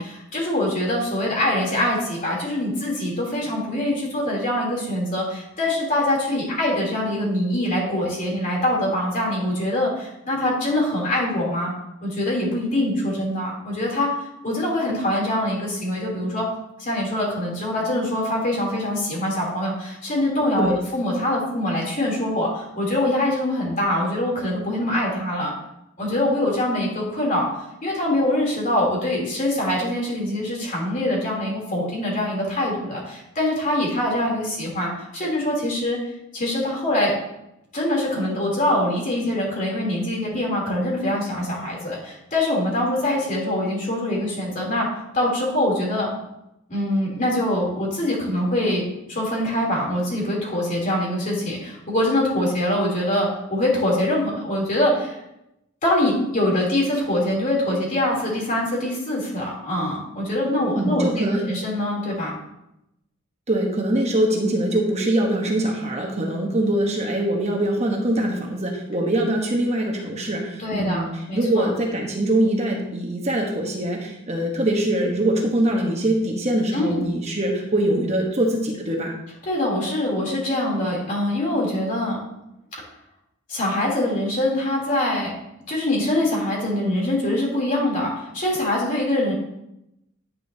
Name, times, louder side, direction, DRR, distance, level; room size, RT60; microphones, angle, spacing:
voice 1, 0.0-11.7 12.0-14.1 14.4-16.4 16.8-25.5 26.0-27.5 27.8-36.0 36.3-37.1 37.7-44.9 45.1-46.1 46.7-55.2 55.8-62.3 70.6-71.7 76.7-77.1 79.4-82.2 83.5-85.3 85.7-89.3, left 1 dB, 35° left, -3 dB, 3.2 m, -24 dB
voice 2, 60.8-61.5 63.5-79.1, right 1 dB, 30° right, 0 dB, 1.1 m, -23 dB
10.0 x 9.7 x 2.8 m, 0.87 s
head